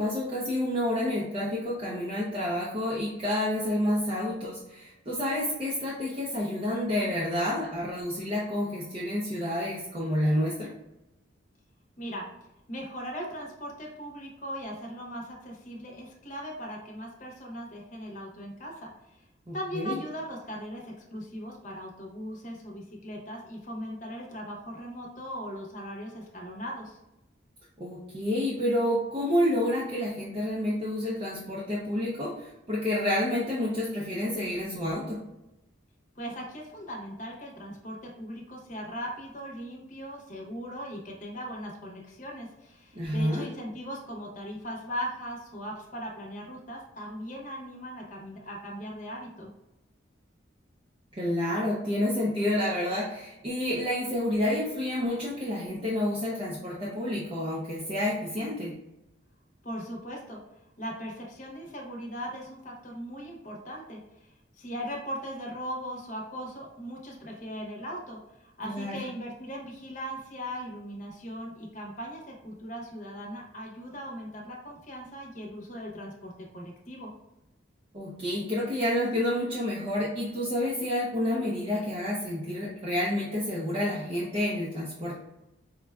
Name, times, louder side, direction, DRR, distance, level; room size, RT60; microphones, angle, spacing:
voice 1, 0.0-10.7 19.5-20.0 27.8-35.2 42.9-43.4 51.2-58.7 68.6-69.0 77.9-85.2, left 1 dB, 30° right, -6 dB, 0.5 m, -29 dB
voice 2, 12.0-12.3 12.7-19.2 19.5-27.0 36.2-49.5 59.6-60.4 60.8-77.1, equal, 40° left, -1 dB, 0.8 m, -39 dB
5.0 x 2.2 x 2.3 m, 0.93 s
head